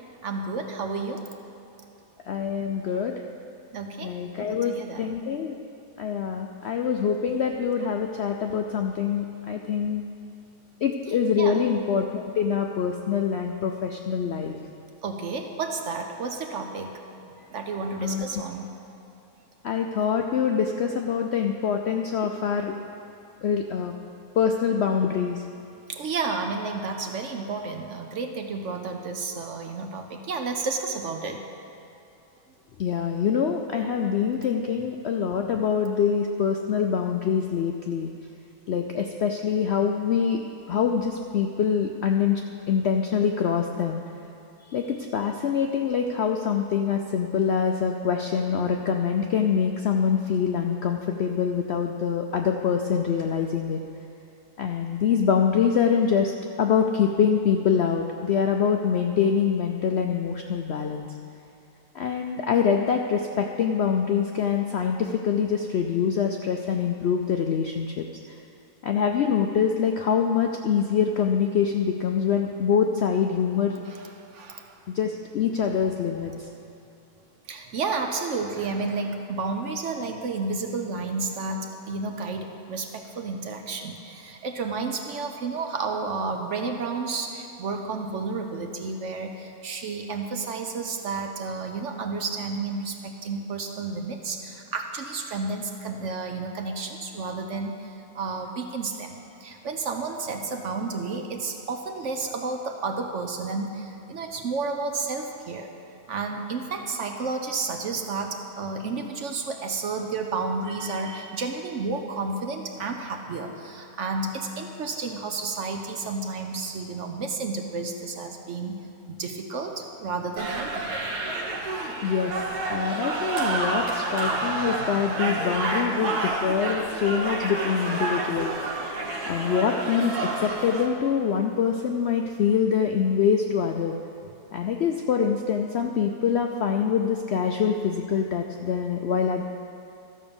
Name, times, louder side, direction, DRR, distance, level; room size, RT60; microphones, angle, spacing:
voice 1, 0.2-1.3 3.7-5.1 11.4-11.6 15.0-17.0 17.3-18.7 25.9-31.4 73.9-74.7 77.5-97.9 98.1-105.7 106.1-118.7 119.1-120.9, right 4 dB, 60° right, 4 dB, 0.9 m, -31 dB
voice 2, 2.3-3.2 4.0-4.7 5.0-5.5 6.0-10.0 10.8-14.5 18.0-18.3 19.6-22.8 23.4-23.9 24.3-25.4 32.8-38.1 38.7-40.4 40.7-42.4 42.7-44.0 44.7-53.8 54.6-56.3 56.6-61.1 61.9-68.0 68.8-73.8 74.9-76.5 122.0-122.3 122.7-128.5 129.2-133.9 134.5-139.4, left 7 dB, 70° left, 3 dB, 0.6 m, -25 dB
sound 1, 120.4-130.9, right 3 dB, 90° right, 1.6 m, -29 dB
13.5 x 5.5 x 6.9 m, 2.7 s
omnidirectional pair, 1.7 m